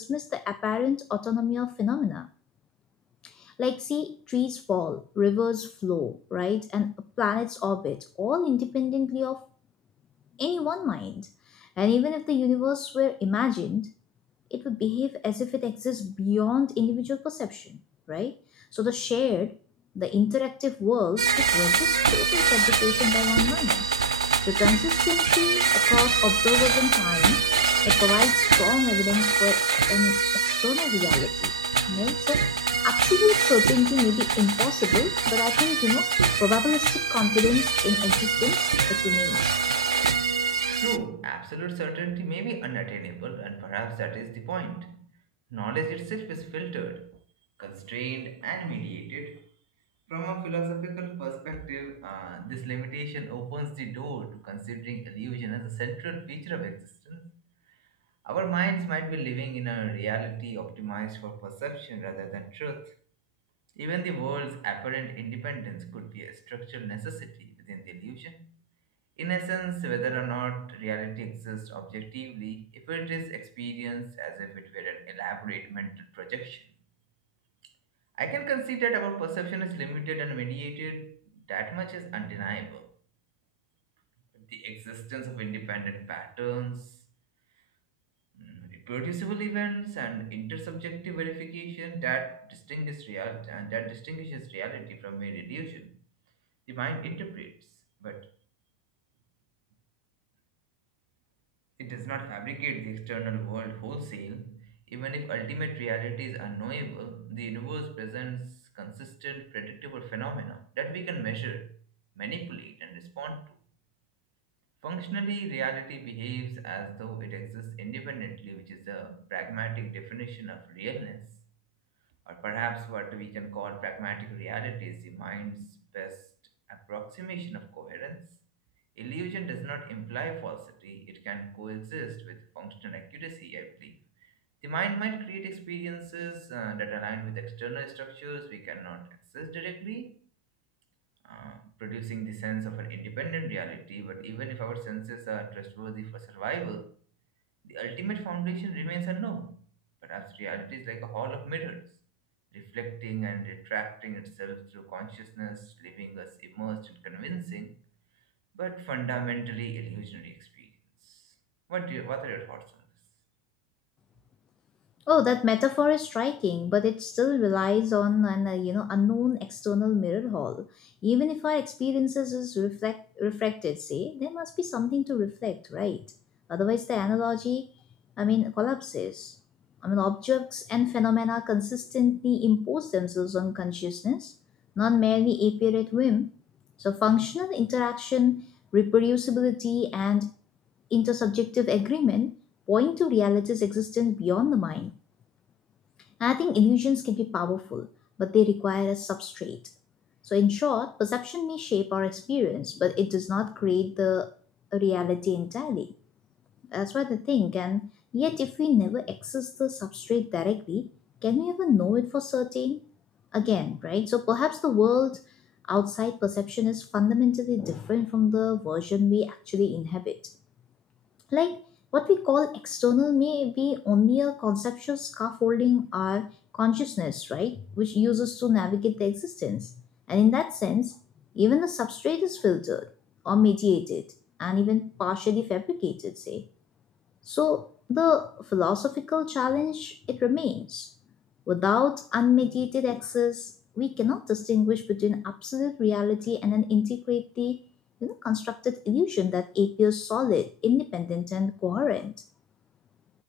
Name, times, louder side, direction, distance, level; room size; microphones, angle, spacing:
voice 1, 0.0-2.3 3.2-9.5 10.4-13.9 14.5-17.8 18.1-19.6 20.0-23.9 24.4-27.4 27.8-29.6 29.9-31.5 31.9-39.7 165.1-176.0 176.5-177.7 178.2-179.4 179.8-184.3 184.8-186.3 186.8-190.3 190.9-192.4 192.7-194.9 196.2-197.9 198.2-199.6 200.2-204.3 204.7-205.9 206.7-210.9 211.2-212.8 213.3-215.4 215.7-220.2 221.3-221.6 221.9-229.7 230.1-230.9 231.4-232.9 233.2-234.1 234.4-236.4 237.2-240.9 241.5-243.5 243.8-247.6 248.0-252.1, left 8 dB, 30° left, 0.4 m, -26 dB
sound 1, 21.2-41.0, right 6 dB, 80° right, 0.3 m, -23 dB
voice 2, 40.7-45.1 45.5-47.2 47.6-49.5 50.1-57.3 58.2-63.0 63.8-68.5 69.2-76.7 78.2-82.9 84.3-87.0 88.3-96.0 96.7-97.6 98.0-98.3 101.8-111.8 112.2-113.6 114.8-121.3 122.3-126.3 126.7-128.3 129.0-134.0 134.6-140.2 141.2-146.9 147.6-149.6 150.0-151.9 152.5-157.8 158.5-160.7 161.0-161.2 161.7-162.7, right 7 dB, 60° right, 1.1 m, -35 dB
13.5 x 4.7 x 3.0 m
figure-of-eight pair, 80°, 3 cm